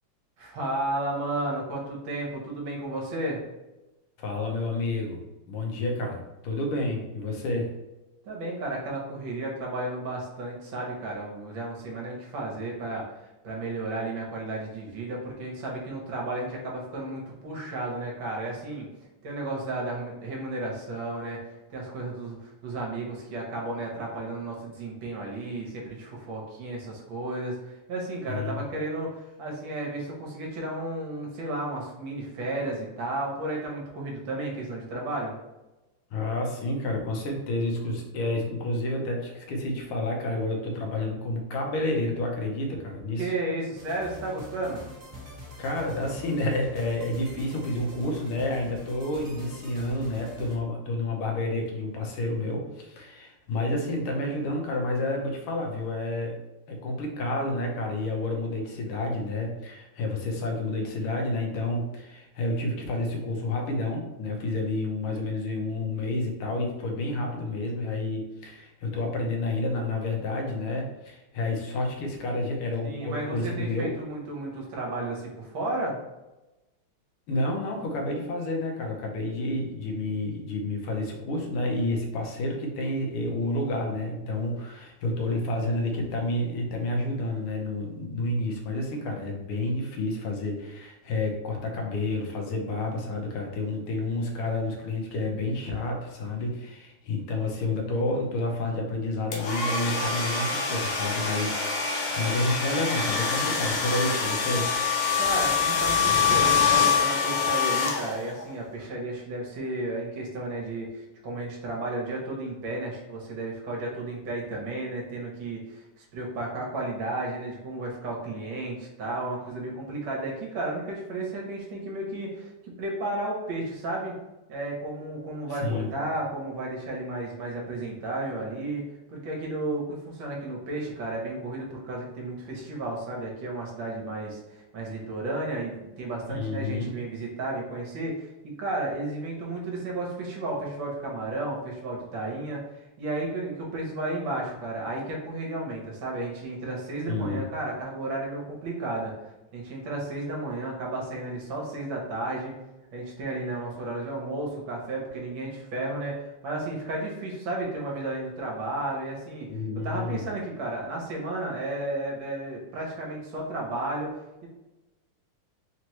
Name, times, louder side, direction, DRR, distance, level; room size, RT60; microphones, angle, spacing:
voice 1, 0.4-3.4 8.2-13.0 13.4-18.9 19.2-21.4 21.7-35.3 43.2-44.8 72.8-76.0 105.2-124.2 124.5-128.8 129.1-152.5 152.9-159.5 159.8-164.2, right 2 dB, 70° right, -2 dB, 1.6 m, -33 dB
voice 2, 4.2-5.2 5.5-7.7 28.3-28.6 36.1-43.3 45.6-56.4 56.7-74.0 77.3-104.7 125.5-125.9 136.4-136.9 147.1-147.4 159.5-160.2, left 2 dB, 85° left, 1 dB, 1.7 m, -30 dB
sound 1, 43.8-50.6, equal, 40° right, 1.5 m, -45 dB
sound 2, 99.3-108.5, left 5 dB, 70° left, 1.3 m, -25 dB
4.3 x 2.9 x 3.1 m, 1.0 s
omnidirectional pair, 2.3 m